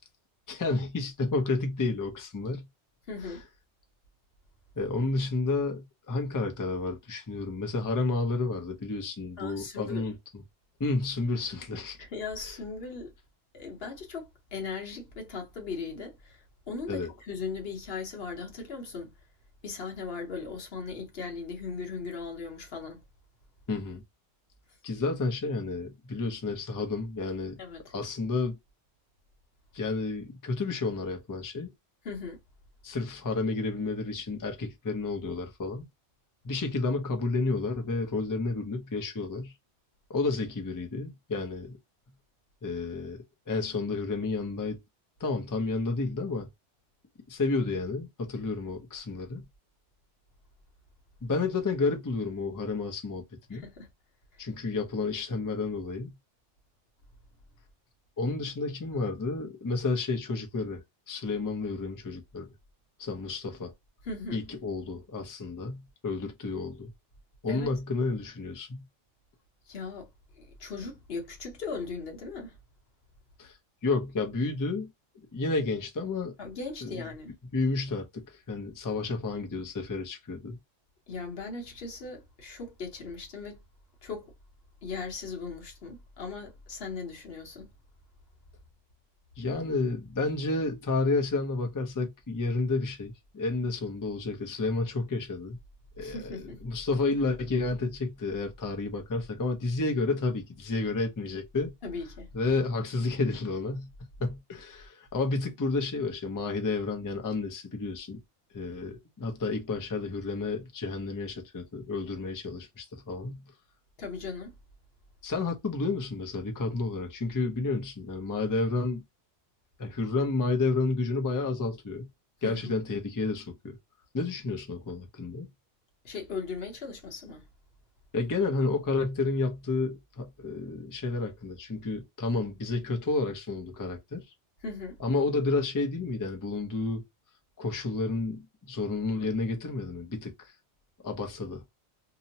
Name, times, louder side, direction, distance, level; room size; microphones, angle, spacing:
voice 1, 0.5-2.7 3.2-3.4 4.8-10.1 10.8-12.0 16.9-17.1 23.7-24.0 24.8-27.6 27.9-28.6 29.7-31.7 32.8-35.9 36.4-39.5 40.1-41.8 42.6-44.8 45.2-46.5 47.3-49.5 51.2-53.2 53.5-53.6 54.4-56.2 58.2-60.8 61.1-62.5 63.0-63.7 64.3-66.9 67.4-68.8 73.4-73.6 73.8-74.9 75.3-76.4 76.8-77.1 77.5-80.6 89.4-95.6 96.0-101.7 102.3-103.9 104.2-108.2 108.5-113.4 115.2-119.0 119.8-122.1 122.4-123.8 124.1-125.5 128.1-134.2 135.0-137.0 137.6-140.5 141.0-141.6, left 3 dB, 25° left, 0.4 m, -31 dB
voice 2, 3.1-3.4 9.4-10.1 12.0-13.1 13.5-19.1 19.6-23.0 27.6-27.8 32.0-32.4 53.5-53.9 64.0-64.4 67.5-67.7 69.7-70.1 70.3-72.6 76.4-77.3 81.1-83.6 84.0-84.3 84.8-87.7 96.0-96.6 101.8-102.3 114.0-114.5 122.4-122.8 126.0-127.4 134.6-135.0, left 4 dB, 55° left, 1.0 m, -38 dB
2.9 x 2.0 x 2.7 m
omnidirectional pair, 1.2 m